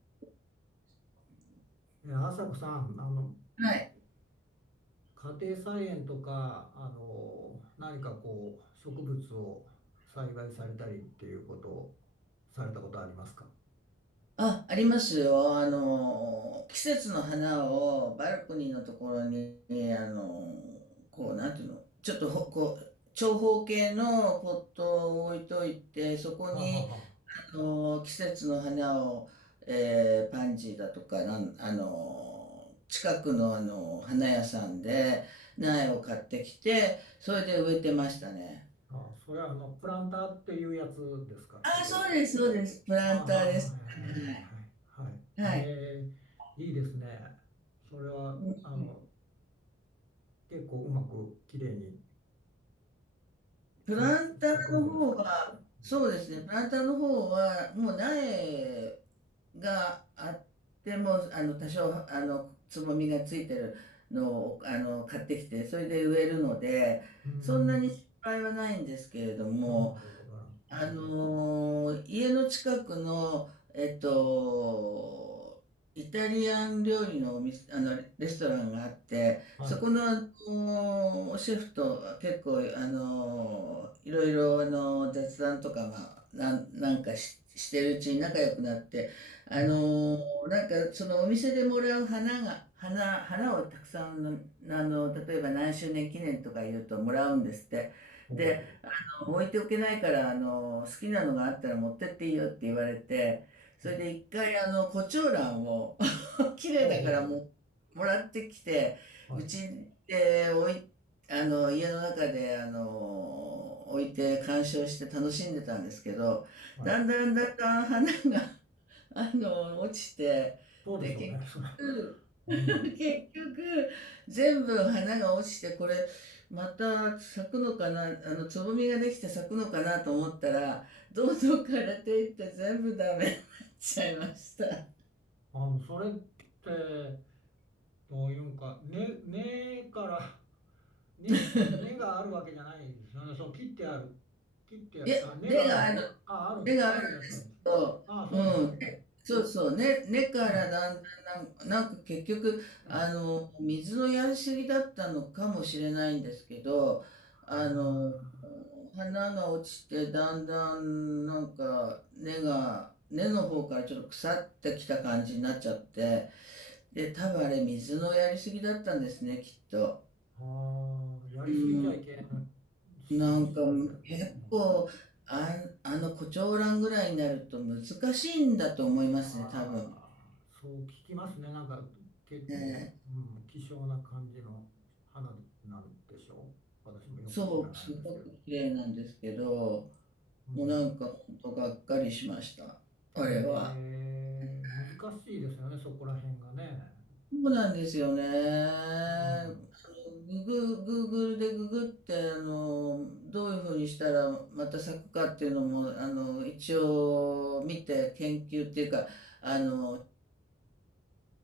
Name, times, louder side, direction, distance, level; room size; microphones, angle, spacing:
voice 1, 2.0-3.4 5.2-9.7 10.1-11.9 12.5-13.5 26.5-27.1 38.9-41.8 43.0-46.1 46.6-47.3 47.8-49.0 50.5-52.0 53.9-54.1 54.5-55.0 67.2-67.9 69.7-70.8 79.6-79.8 89.5-89.7 98.3-98.7 103.8-104.0 106.8-107.3 109.3-109.5 116.8-116.9 120.8-122.1 122.5-122.9 135.5-136.2 136.6-137.2 138.1-140.4 141.2-144.1 144.7-145.9 146.3-147.5 148.1-148.9 150.4-150.6 152.9-153.0 157.4-158.4 170.4-172.5 172.8-173.5 173.8-174.5 179.2-180.3 180.5-184.7 185.1-186.5 186.8-188.3 190.5-190.9 193.3-197.2 199.1-199.6, equal, 90° right, 4.3 m, -39 dB
voice 2, 14.4-20.8 21.1-22.9 23.1-26.8 27.3-32.6 32.9-38.6 41.6-44.4 45.4-45.6 46.4-46.5 48.4-48.9 53.9-55.6 55.8-58.9 59.5-60.4 60.8-62.4 62.7-67.2 67.4-67.9 68.2-70.0 70.7-75.5 76.0-107.4 107.9-110.8 111.3-118.6 118.9-121.3 121.8-122.1 122.5-134.8 141.3-141.9 145.1-146.0 146.7-147.4 147.6-148.0 148.3-148.9 149.2-158.1 158.4-170.0 171.5-171.9 173.1-179.9 182.5-182.9 187.3-189.8 190.5-192.7 193.1-193.7 194.6-194.9 197.3-199.5 199.9-210.0, right 1 dB, 40° right, 1.4 m, -31 dB
9.8 x 5.9 x 2.3 m
head